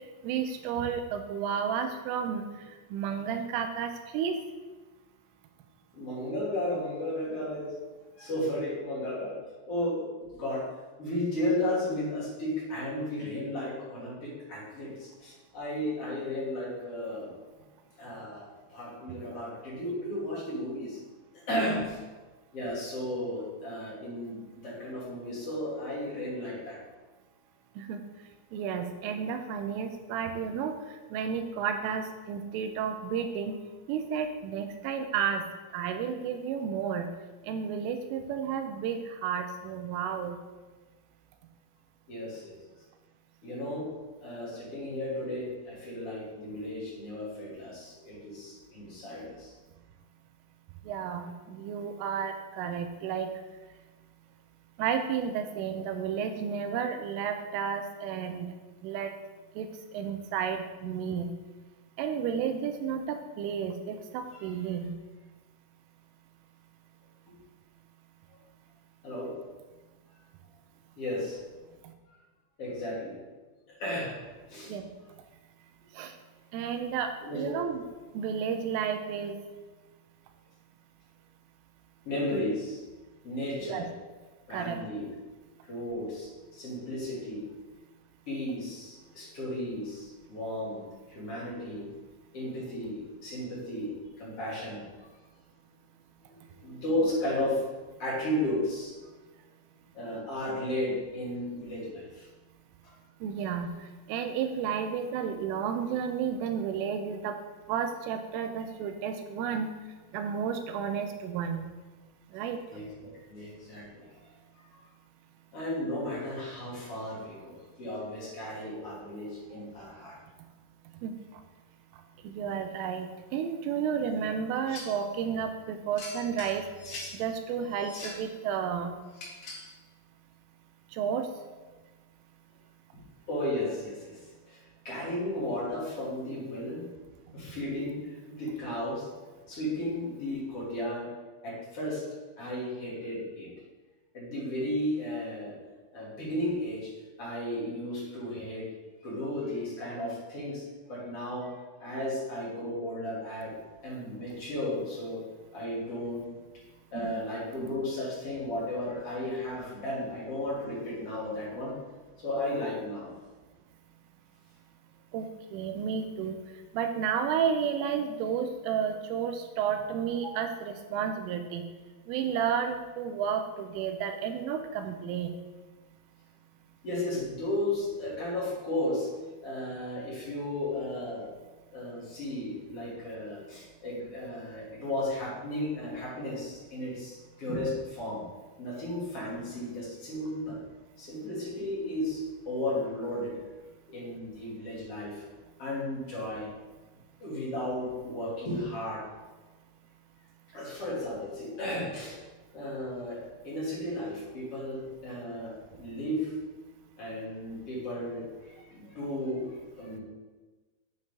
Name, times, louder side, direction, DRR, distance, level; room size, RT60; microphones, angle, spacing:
voice 1, 0.2-2.5 2.9-4.3 21.5-21.8 27.8-28.0 28.5-30.7 31.1-33.6 33.9-35.5 35.7-37.1 37.4-40.4 50.9-53.3 54.8-58.5 58.8-59.1 59.6-61.3 62.0-64.9 74.7-74.9 75.9-76.1 76.5-77.8 78.1-79.4 82.3-82.4 83.6-83.9 84.5-84.8 103.2-107.3 107.7-109.7 110.1-111.7 112.3-112.6 121.0-121.1 122.2-126.6 127.1-129.0 129.5-129.6 130.9-131.3 156.9-157.1 165.1-166.4 166.7-171.6 172.1-175.3, right 7 dB, 90° right, 6 dB, 3.2 m, -32 dB
voice 2, 5.9-7.7 8.2-9.4 9.7-10.0 10.3-10.7 11.0-17.3 18.0-21.0 21.3-22.0 22.5-26.8 42.1-42.5 43.4-43.9 44.2-49.5 64.4-64.5 69.0-69.3 71.0-71.4 72.6-73.2 73.8-74.2 74.5-74.7 77.2-77.6 82.0-82.8 83.2-83.9 84.5-85.1 85.6-87.6 88.3-90.8 91.1-91.9 92.3-94.8 96.3-97.7 98.0-99.0 99.9-102.3 102.8-102.9 112.7-112.9 113.3-114.1 115.5-120.2 133.3-134.6 134.8-136.8 137.3-139.1 139.5-141.1 141.4-142.0 142.4-143.5 144.1-145.6 145.9-146.9 147.2-148.7 149.0-150.6 150.9-153.5 153.8-155.2 155.5-156.3 156.9-161.8 162.2-163.1 176.8-179.1 179.4-181.3 181.7-188.2 188.6-190.6 191.0-193.4 193.9-195.2 195.6-196.5 197.2-199.0 200.5-202.2 202.5-203.2 203.4-206.3 207.0-210.0, left 1 dB, 35° left, -7 dB, 2.9 m, -34 dB
sound 1, 124.7-125.0 126.0-127.2 127.8-128.3 129.1-129.7, left 2 dB, 60° left, 1.9 m, -42 dB
8.9 x 7.7 x 3.7 m, 1.2 s
omnidirectional pair, 5.6 m